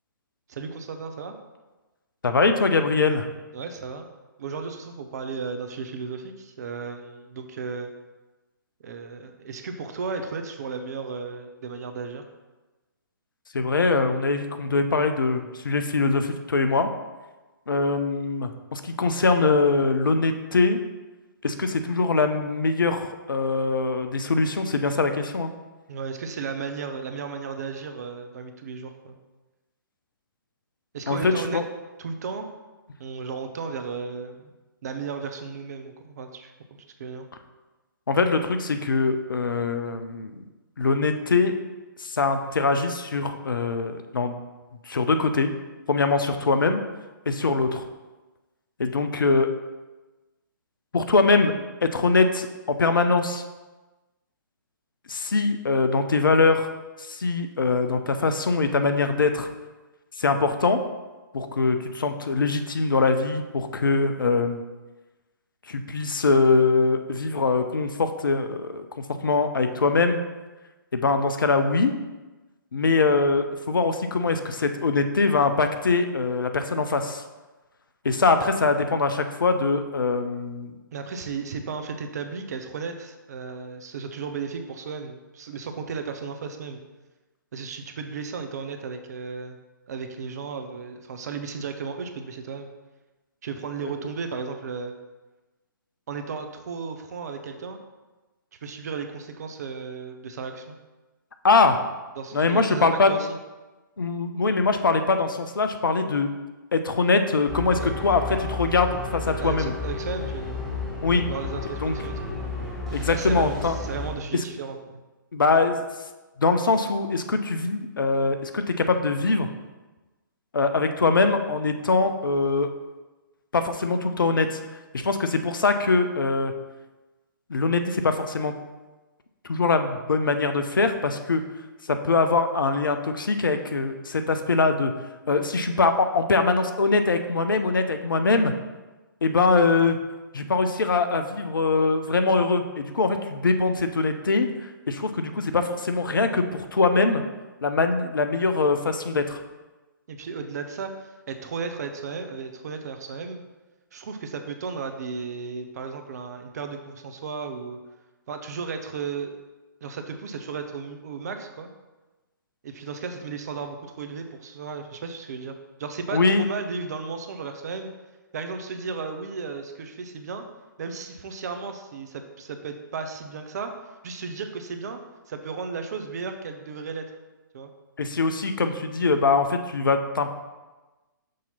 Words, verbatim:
Salut Constantin, ça va? Ça va et toi, Gabriel? Ouais, ça va. Bon, aujourd'hui, on se retrouve pour parler euh, d'un sujet philosophique. Euh, donc, euh, euh, est-ce que pour toi, être honnête, c'est toujours la meilleure euh, des manières d'agir? C'est vrai, euh, on avait dit qu'on devait parler de sujets philosophiques, toi et moi. Euh, en ce qui concerne euh, l'honnêteté, est-ce que c'est toujours la meilleure euh, des solutions? C'est bien ça la question, hein. Ouais, est-ce que c'est la manière, la meilleure manière d'agir euh, dans la vie de tous les jours, quoi? Est-ce En qu'en fait, étant je honnête pense. tout le temps, on, genre, on tend vers euh, la meilleure version de nous-mêmes, quoi. Enfin, tu comprends tout ce que je veux dire? En fait, le truc, c'est que euh, l'honnêteté, ça interagit sur, euh, dans- sur deux côtés. Premièrement, sur toi-même et sur l'autre. Et donc, euh, pour toi-même, être honnête en permanence, si euh, dans tes valeurs, si euh, dans ta façon et ta manière d'être, c'est important pour que tu te sentes légitime dans la vie, pour que euh, tu puisses euh, vivre euh, confort, euh, confortement avec toi-même, et ben dans ce cas-là, oui. Mais il euh, faut voir aussi comment est-ce que cette honnêteté va impacter euh, la personne en face. Et ça, après, ça va dépendre à chaque fois de... euh, Mais après, c'est c'est pas un fait établi qu'être honnête, euh, ce soit toujours bénéfique pour soi-même, mais sans compter la personne en face même. Parce que tu, tu peux te blesser en étant honnête avec, euh, avec les gens, euh, enfin sans les blesser directement eux, tu peux te blesser toi-même. Tu peux prendre les retombées, par exemple, euh, en étant trop franc avec quelqu'un, tu peux subir les conséquences euh, de sa réaction. Ah! Dans ce Non, sens, mais moi, ça, je ça parle t'impacte toi aussi. pas. Mm, Oui, mais moi je parlais pas dans ce sens-là, je parlais de être honnête, euh, comment est-ce que toi après tu te regardes face à Avec, toi-même. so- avec soi-même, tu veux dire. Oui, Dans les et donc introspections et tout. Ça, c'est exactement. c'est Enfin, c'est vraiment deux sujets est-ce- différents. bah, dans le sens où est-ce que tu vis, euh, est-ce que tu es capable de vivre euh, avec toi-même en étant euh, pas forcément tout le temps honnête. Et je pense que c'est pour ça que euh, l'honnêteté c'est pas forcément toujours la bonne manière de faire parce que ça peut avoir un lien toxique avec euh, cet aspect-là de euh, si je suis pas en, en permanence honnête avec moi-même, honnête avec moi-même, eh ben euh, je vais pas réussir à, à vivre euh, vraiment heureux. Et du coup, en fait, tu dépends de cette honnêteté. Et je trouve que du coup, c'est pas forcément rien que pour toi-même la, man- la meilleure euh, façon d'être. Et puis au-delà de ça, être trop honnête avec soi-même, être honnête envers soi-même, je trouve que ça peut tendre à des, par exemple, un- une perte de confiance en soi ou, enfin, toujours être, euh, genre ça te pousse à toujours être au, au max, quoi. Et puis dans ce cas, ça te met des standards beaucoup trop élevés pour soi. Je sais pas si ce que je veux dire. Genre c'est pas trop Oui, mal de vivre dans le mensonge envers soi-même. Par exemple, se dire euh, oui, euh, ce que je fais c'est bien, même si foncièrement c'est, ça, ça peut être pas si bien que ça. Juste se dire que c'est bien, ça peut rendre la chose meilleure qu'elle devrait l'être. Tu vois? et c'est aussi, comme tu dis, euh, bah, en fait, tu vas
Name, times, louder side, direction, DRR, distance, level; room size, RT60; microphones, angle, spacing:
voice 1, 0.5-1.3 3.5-4.1 4.4-7.9 8.8-12.2 25.9-29.2 30.9-31.6 32.0-32.4 33.0-34.5 34.8-36.5 37.0-37.3 78.4-78.5 80.9-86.8 87.5-89.6 89.9-92.7 93.4-94.9 96.1-97.8 98.6-100.8 102.2-103.4 107.8-107.9 109.4-110.6 111.3-112.4 113.1-115.0 150.1-153.4 153.9-157.8 158.3-159.3 159.8-161.7 162.6-165.5 165.8-167.9 168.3-170.4 170.8-173.7 174.0-175.0 175.3-177.0 177.5-177.7, right 5 dB, 50° right, 6 dB, 0.7 m, -34 dB
voice 2, 2.2-3.3 13.5-16.9 17.7-20.8 21.4-25.5 31.1-31.6 38.1-40.3 40.8-41.5 42.0-44.3 44.8-45.5 45.9-46.8 47.3-47.9 48.8-49.5 50.9-51.5 51.8-53.4 55.1-56.7 57.0-59.5 60.2-60.8 61.3-64.6 65.7-68.8 69.2-70.2 70.9-71.9 72.7-77.2 78.0-80.7 101.4-101.8 102.3-103.1 104.0-106.3 106.7-109.7 111.0-111.3 111.8-111.9 112.9-113.8 114.3-114.4 115.3-115.8 116.4-119.5 120.5-122.7 123.5-124.6 124.9-126.5 127.5-128.5 129.4-131.4 131.8-134.9 135.3-138.5 139.2-140.0 140.3-147.2 147.6-149.4 166.1-166.4 178.0-180.3, left 4 dB, 70° left, 8 dB, 0.6 m, -22 dB
sound 1, 107.5-114.1, left 3 dB, 5° left, 1.4 m, -32 dB
6.4 x 2.9 x 5.5 m, 1.2 s
figure-of-eight pair, 130°, 11 cm